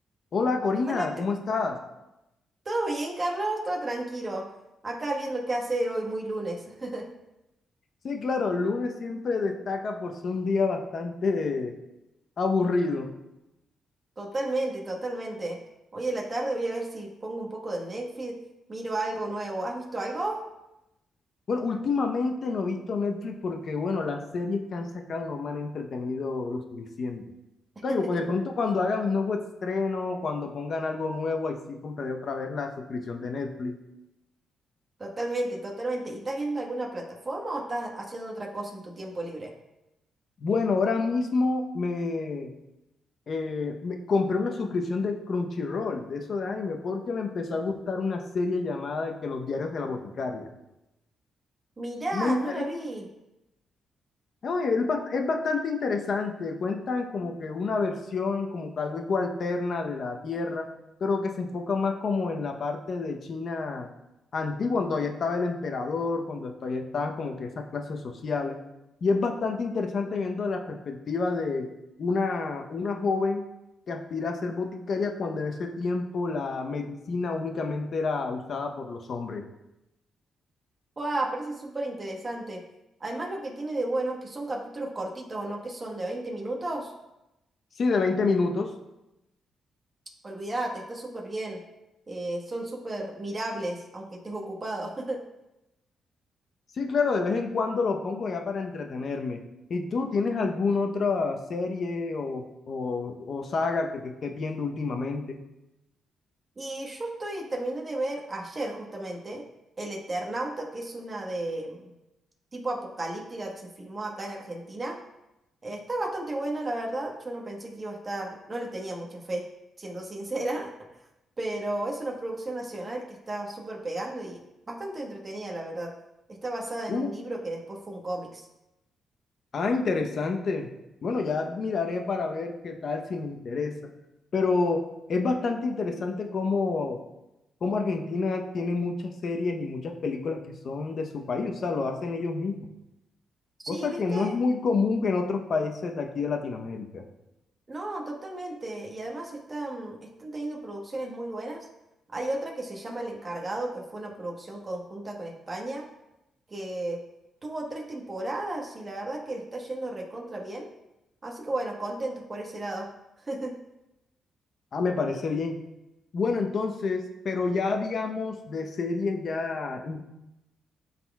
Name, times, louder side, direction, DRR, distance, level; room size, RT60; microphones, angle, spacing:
voice 1, 0.3-1.8 8.0-11.7 12.4-13.1 21.5-27.2 27.8-33.8 40.4-42.5 43.3-50.5 52.1-52.7 54.4-60.7 61.0-63.9 64.3-68.6 69.0-71.7 72.0-73.5 73.9-79.5 87.8-88.7 96.8-99.4 99.7-105.4 126.9-127.1 129.5-130.7 131.0-133.8 134.3-137.0 137.6-142.7 143.7-147.0 164.7-165.6 166.1-170.0, left 4 dB, 55° left, 4 dB, 0.8 m, -28 dB
voice 2, 2.6-4.5 4.8-7.1 14.2-15.6 15.9-18.4 18.7-20.4 27.9-28.2 35.0-39.5 51.8-53.1 81.0-82.6 83.0-86.9 90.2-91.6 92.1-95.2 106.6-109.4 109.8-111.9 112.5-115.0 115.6-119.4 119.8-121.0 121.4-125.9 126.3-128.5 143.6-144.4 147.7-151.7 152.1-155.9 156.5-157.0 157.4-160.7 161.2-162.9 163.2-163.6, right 2 dB, 30° right, 0 dB, 1.4 m, -33 dB
11.5 x 4.1 x 2.3 m, 0.92 s
cardioid pair, 90°, 0 cm